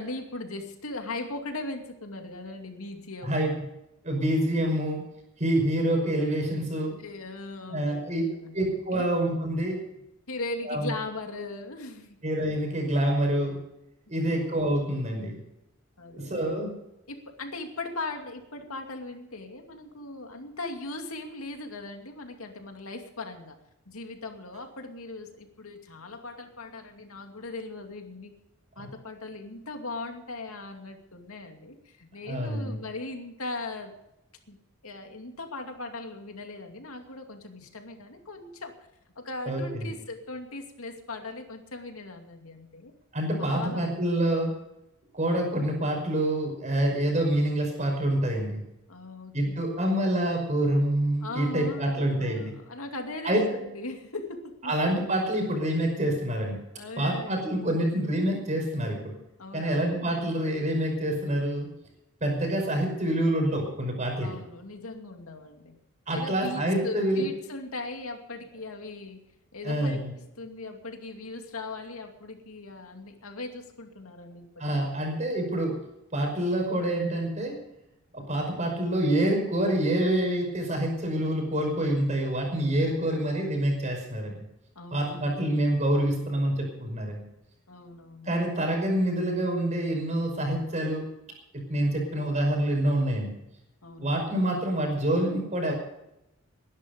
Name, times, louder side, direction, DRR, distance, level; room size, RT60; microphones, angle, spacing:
voice 1, 0.0-3.5 7.0-8.6 8.9-9.0 10.3-12.2 14.2-14.4 16.0-16.5 17.1-23.6 23.9-28.3 28.8-33.9 34.5-34.6 34.8-38.7 39.2-42.9 43.4-44.1 48.9-49.6 51.2-54.7 56.7-57.4 59.4-60.0 64.2-65.8 66.1-69.2 69.5-75.3 84.8-85.4 87.7-88.4 93.8-94.2, left 2 dB, 90° left, 4 dB, 2.5 m, -39 dB
voice 2, 3.2-3.5 4.0-5.0 5.4-7.0 7.7-8.2 8.5-9.8 10.7-10.9 12.2-13.6 14.1-15.4 16.1-16.7 28.8-28.9 32.2-32.8 39.5-39.9 43.1-44.5 45.1-48.6 49.3-52.5 53.2-53.4 54.6-56.6 57.0-59.1 59.5-61.7 62.2-64.3 66.1-67.2 69.6-70.1 74.6-75.8 76.1-77.6 78.1-84.4 84.9-87.2 88.2-91.0 91.5-93.3 94.0-95.7, right 1 dB, 35° right, 2 dB, 5.5 m, -27 dB
20.0 x 11.5 x 5.2 m, 0.86 s
head